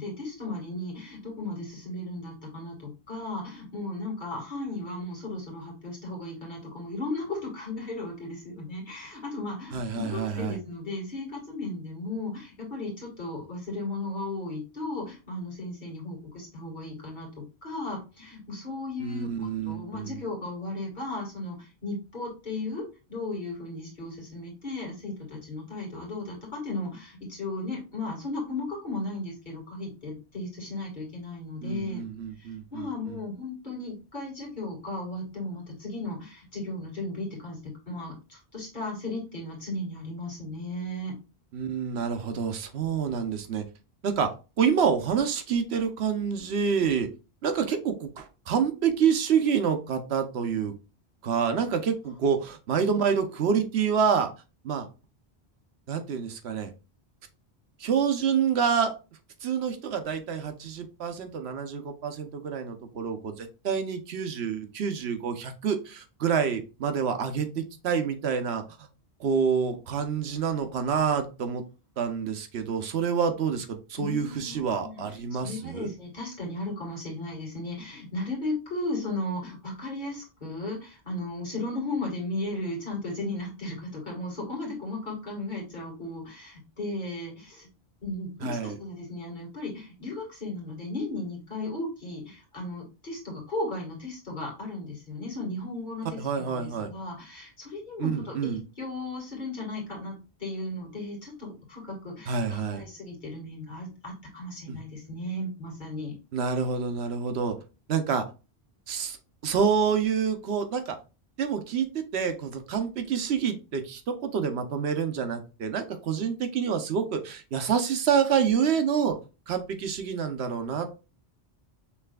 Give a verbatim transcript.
で、テストまでにどこまで進めるんだったかなとか、もうなんか範囲はもうそろそろ発表した方がいいかなとか、もういろんなこと考えるわけですよね。あと、まあ、はいはいはい小学生はい。ですので、生活面でもやっぱりちょっと忘れ物が多いと、あの、先生に報告した方がいいかなとか、もうそううーいうこと、まあ、授業ん。が終われば、その日報っていう、どういうふうに式を進めて、生徒たちの態度はどうだったかっていうのも一応ね、まあ、そんな細かくもないんですけど、書いて提出しないといけないのうん、うんうんで、まあ、うんうん。もう本当にいっかい授業が終わっても、また次の授業の準備って感じで、まあ、ちょっとした焦りっていうのは常にありますね。うーん、なるほど、そうなんですね。なんか、こう今お話聞いてる感じ、なんか結構こう、完璧主義の方というか、なんか結構こう、毎度毎度クオリティは、まあ、なんていうんですかね、標準が普通の人がだいたいはちじゅっパーセント、ななじゅうごパーセントぐらいのところを、こう絶対にきゅうじゅう、きゅうじゅうご、ひゃくぐらいまでは上げてきたいみたいな、こう感じなのかなと思ったんですけど、それはどうですか？うーそういう節はん、ありまそれす？がですね、確かにあるかもしれないですね。なるべくその分かりやすく、あの、後ろの方まで見えるちゃんと図になってるかとか、もうそこまで細かく考えちゃう方で、うん、テストはい。がですね、あの、やっぱり留学生なので、年ににかい大きい、あの、テストが郊外のテストがあるんですよね。その日本語のテストはいはいなんですはいはい。が、それにうんもちょっと影うん。響するんじゃないかなっていうので、ちょっと深く考はいはい。えすぎてる面がああったかもしれないですね、まさに。なるほどなるほど。なんか、すそういうこう、なんか、でも聞いてて、この完璧主義って一言でまとめるんじゃなくて、なんか個人的にはすごく優しさがゆえの完璧主義なんだろうなっ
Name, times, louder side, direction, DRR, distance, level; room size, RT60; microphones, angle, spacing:
voice 1, 0.0-22.8 23.1-32.0 32.4-41.1 74.0-87.7 88.0-100.1 100.4-106.1, left 2 dB, 45° left, -2 dB, 2.0 m, -35 dB
voice 2, 9.7-10.6 19.0-20.2 31.6-33.2 41.5-43.6 44.0-44.3 44.6-47.1 47.4-50.7 51.2-54.3 54.6-54.9 55.9-56.7 57.8-58.9 59.4-68.6 69.2-71.6 72.0-75.9 88.4-88.7 96.2-96.9 98.0-98.6 102.3-102.8 104.7-104.8 106.3-107.6 107.9-108.2 108.9-109.2 109.4-111.0 111.4-119.2 119.5-121.0, right 6 dB, 80° right, 7 dB, 1.0 m, -27 dB
5.7 x 3.3 x 2.2 m, 0.31 s
omnidirectional pair, 1.1 m